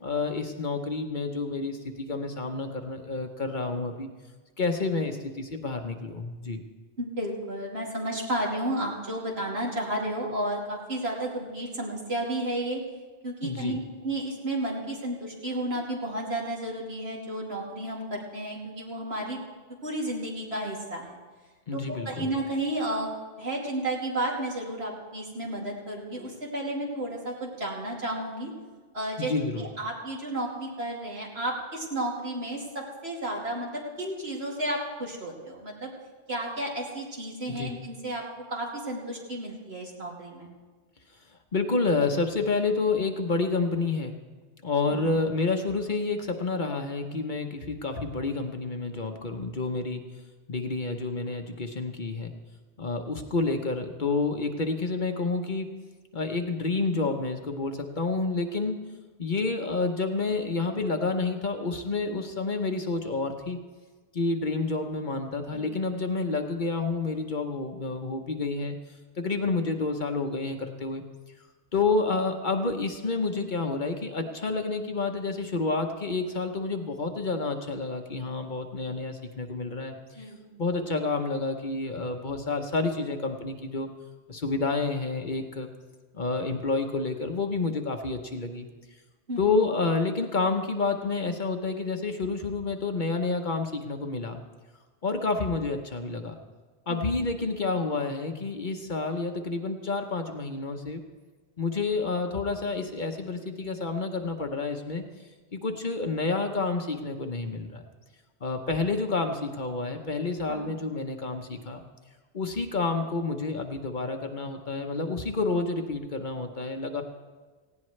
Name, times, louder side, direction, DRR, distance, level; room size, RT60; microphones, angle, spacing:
voice 1, 0.0-4.1 4.6-6.6 13.4-13.8 21.7-22.3 29.2-29.6 37.5-37.7 41.5-44.1 44.6-50.0 50.5-52.3 52.8-55.7 56.1-58.8 59.2-63.6 64.1-68.8 69.2-71.0 71.7-80.3 80.6-83.9 84.3-85.7 86.1-88.7 89.4-94.4 95.0-96.4 96.9-101.0 101.6-105.0 105.5-107.8 108.4-111.8 112.3-117.0, left 3 dB, 50° left, 5 dB, 1.0 m, -29 dB
voice 2, 7.0-12.8 13.2-19.4 19.8-21.2 21.7-23.1 23.4-28.5 28.9-29.3 29.6-35.9 36.3-38.2 38.5-40.5 44.9-45.2 65.5-65.8 80.2-80.5 89.3-89.5 96.9-97.1 110.5-110.8, right 1 dB, 70° right, -3 dB, 2.9 m, -32 dB
18.0 x 16.5 x 3.2 m, 1.4 s
omnidirectional pair, 1.1 m